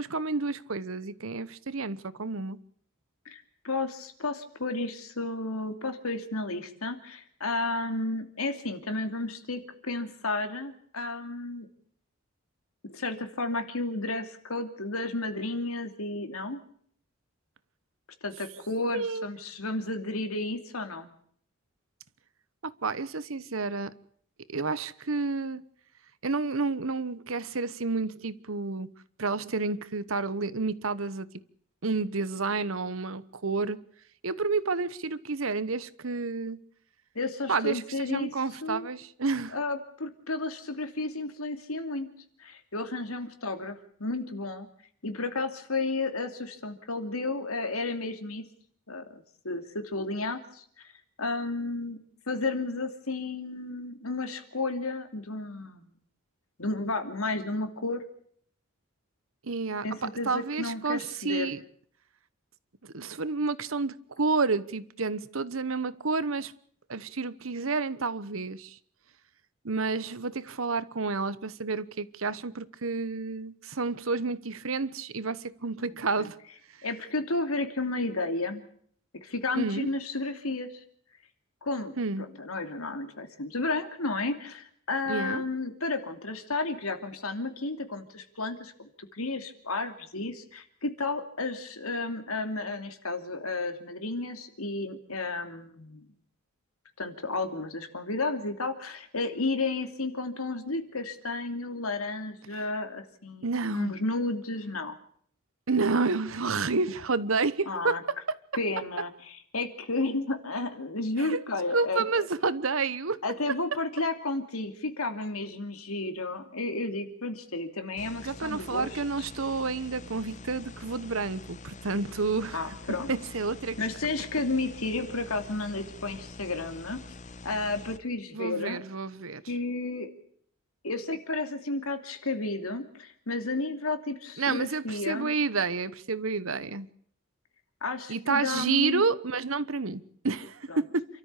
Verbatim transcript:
comem duas coisas e quem é vegetariano só come uma. Posso, posso pôr isso, posso pôr isso na lista. Ahm, é assim, também vamos ter que pensar, ahm, de certa forma, aqui o dress code das madrinhas e não? Portanto, a cor, se Sim. vamos, se vamos aderir a isso ou não? Opá, eu sou sincera, eu acho que eu não, não, não quero ser assim muito tipo para elas terem que estar li- limitadas a tipo um design ou uma cor. Eu por mim podem vestir o que quiserem, desde que, Eu só pá, estou a desde que dizer estejam isso, confortáveis. ah, porque pelas fotografias influencia muito. Eu arranjei um fotógrafo muito bom e por acaso foi a, a sugestão que ele deu, eh, era mesmo isso, ah, se, se tu alinhasses, ahm, fazermos assim uma escolha de um, de um- vá, mais de uma cor. E, ah, Tenho opá, certeza que talvez não queres ceder. consiga, se for uma questão de cor, tipo, gente, todos a mesma cor, mas a vestir o que quiserem, talvez. Mas vou ter que falar com elas para saber o que é que acham, porque são pessoas muito diferentes e vai ser Ok. complicado. É porque eu estou a ver aqui uma ideia é que fica a mexer Hum, nas fotografias. Como, hum, pronto, a noiva normalmente vai sempre de branco, não é? yeah. Ahm, para contrastar, e que já como está numa quinta, com muitas plantas, como tu querias, árvores e isso, que tal as, ahm, ahm, neste caso, as madrinhas e, ahm, portanto, algumas das convidadas e tal, eh, irem assim com tons de castanho, laranja, assim, Não, uns nudes, não. não, é horrível, odeio. Ah, que pena. É que, juro que, olha, Desculpa, eh, mas odeio. até vou partilhar contigo, ficava mesmo giro. Eu, eu digo, pronto, isto aí também é uma Já para questão não de falar que eu não gosto. estou ainda convicta de que vou de branco, portanto, Ah, pronto. essa é outra Mas questão. tens que admitir, eu por acaso mandei-te para o Instagram, ah, para tu ires Vou ver, ver, vou ver. que eu sei que parece assim um bocado descabido, mas a nível tipo de Não, mas eu percebo a fotografia, ideia, eu percebo a ideia. E acho que está dá giro, muito. mas não para mim. Pronto.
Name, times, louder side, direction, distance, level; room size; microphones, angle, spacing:
voice 1, 0.0-2.6 18.9-19.3 22.6-23.9 24.5-25.6 26.2-28.9 29.2-31.3 31.8-33.8 34.2-36.6 37.5-39.6 59.4-61.6 62.8-66.5 66.9-68.8 69.6-76.4 79.6-79.9 82.0-82.3 85.1-85.4 103.4-103.9 105.7-108.2 111.2-111.4 111.7-113.2 118.2-122.6 123.1-123.8 128.3-129.4 134.4-136.9 138.1-141.1, right 4 dB, 70° right, 1.1 m, -30 dB
voice 2, 3.2-11.7 12.9-16.6 18.2-21.1 37.1-38.3 38.6-38.9 39.5-42.1 42.4-44.7 45.0-48.4 48.9-50.9 51.2-52.0 52.3-55.9 56.6-58.0 59.8-61.5 75.8-75.9 76.2-76.3 76.8-78.6 79.2-80.8 81.6-96.1 97.0-105.0 107.7-108.0 108.5-112.0 113.2-119.3 122.5-123.1 123.8-127.0 127.4-128.8 129.5-130.1 130.8-135.3 137.8-139.0 140.7-140.8, left 2 dB, 90° left, 2.8 m, -32 dB
sound 1, 118.0-128.0, left 3 dB, 35° left, 1.1 m, -46 dB
28.5 x 13.5 x 8.4 m
head